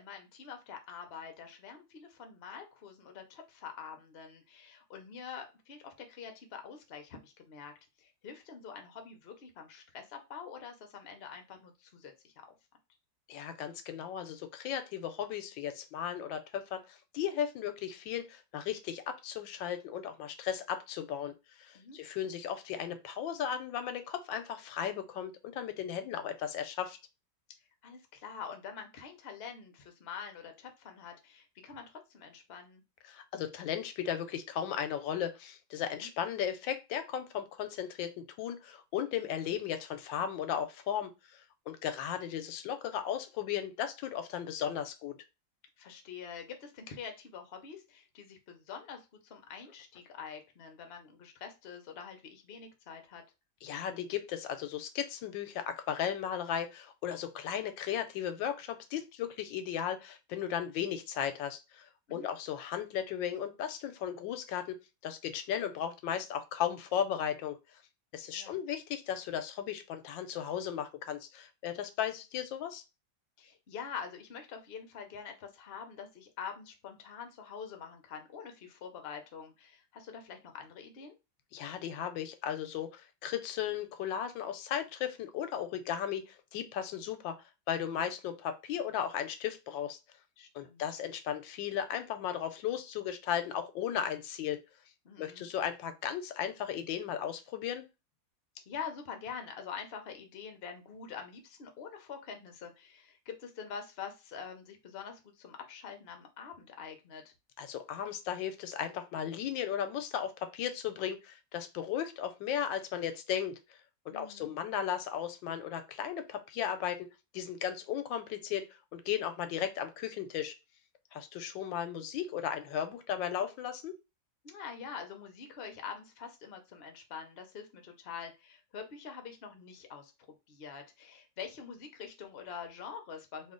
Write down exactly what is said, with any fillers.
In meinem Team auf der Arbeit, da schwärmen viele von Malkursen oder Töpferabenden. Und mir fehlt oft der kreative Ausgleich, habe ich gemerkt. Hilft denn so ein Hobby wirklich beim Stressabbau oder ist das am Ende einfach nur zusätzlicher Aufwand? Ja, ganz genau. Also so kreative Hobbys wie jetzt Malen oder Töpfern, die helfen wirklich vielen, mal richtig abzuschalten und auch mal Stress abzubauen. Mhm. Sie fühlen sich oft wie eine Pause an, weil man den Kopf einfach frei bekommt und dann mit den Händen auch etwas erschafft. Alles klar. Und wenn man kein Talent fürs Malen oder Töpfern hat, wie kann man trotzdem entspannen? Also Talent spielt da wirklich kaum eine Rolle. Dieser Mhm. entspannende Effekt, der kommt vom konzentrierten Tun und dem Erleben jetzt von Farben oder auch Formen. Und gerade dieses lockere Ausprobieren, das tut oft dann besonders gut. Verstehe. Gibt es denn kreative Hobbys, die sich besonders gut zum Einstieg eignen, wenn man gestresst ist oder halt wie ich wenig Zeit hat? Ja, die gibt es. Also so Skizzenbücher, Aquarellmalerei oder so kleine kreative Workshops, die sind wirklich ideal, wenn du dann wenig Zeit hast. Und Mhm. auch so Handlettering und Basteln von Grußkarten, das geht schnell und braucht meist auch kaum Vorbereitung. Es ist Ja. schon wichtig, dass du das Hobby spontan zu Hause machen kannst. Wäre das bei dir sowas? Ja, also ich möchte auf jeden Fall gerne etwas haben, das ich abends spontan zu Hause machen kann, ohne viel Vorbereitung. Hast du da vielleicht noch andere Ideen? Ja, die habe ich. Also so Kritzeln, Collagen aus Zeitschriften oder Origami, die passen super, weil du meist nur Papier oder auch einen Stift brauchst. Und das Stimmt. entspannt viele, einfach mal drauf loszugestalten, auch ohne ein Ziel. Mhm. Möchtest du ein paar ganz einfache Ideen mal ausprobieren? Ja, super gerne. Also einfache Ideen wären gut, am liebsten ohne Vorkenntnisse. Gibt es denn was, was ähm, sich besonders gut zum Abschalten am Abend eignet? Also abends, da hilft es einfach mal Linien oder Muster auf Papier zu bringen. Das beruhigt oft mehr, als man jetzt denkt. Und auch so Mhm. Mandalas ausmalen oder kleine Papierarbeiten, die sind ganz unkompliziert und gehen auch mal direkt am Küchentisch. Hast du schon mal Musik oder ein Hörbuch dabei laufen lassen? Na ja, also Musik höre ich abends fast immer zum Entspannen. Das hilft mir total. Hörbücher habe ich noch nicht ausprobiert. Welche Musikrichtung oder Genres bei Hör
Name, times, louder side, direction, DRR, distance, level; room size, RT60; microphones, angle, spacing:
voice 1, 0.0-7.7 8.0-12.3 21.7-22.0 27.8-32.8 35.9-36.1 45.8-53.2 62.1-62.3 68.3-68.6 73.4-81.2 90.4-90.8 95.0-95.4 98.7-107.3 114.1-114.5 124.4-130.1 130.5-133.5, left 6 dB, 55° left, 5 dB, 0.6 m, -45 dB
voice 2, 13.3-21.3 21.6-27.0 33.1-45.2 53.6-64.8 65.0-67.6 68.1-72.8 81.5-87.4 87.7-90.0 90.5-94.6 95.2-97.8 107.6-113.8 114.1-117.1 117.3-118.6 118.9-120.5 121.1-124.0, left 9 dB, 90° left, 9 dB, 1.3 m, -36 dB
3.0 x 2.6 x 3.7 m, 0.26 s
omnidirectional pair, 2.0 m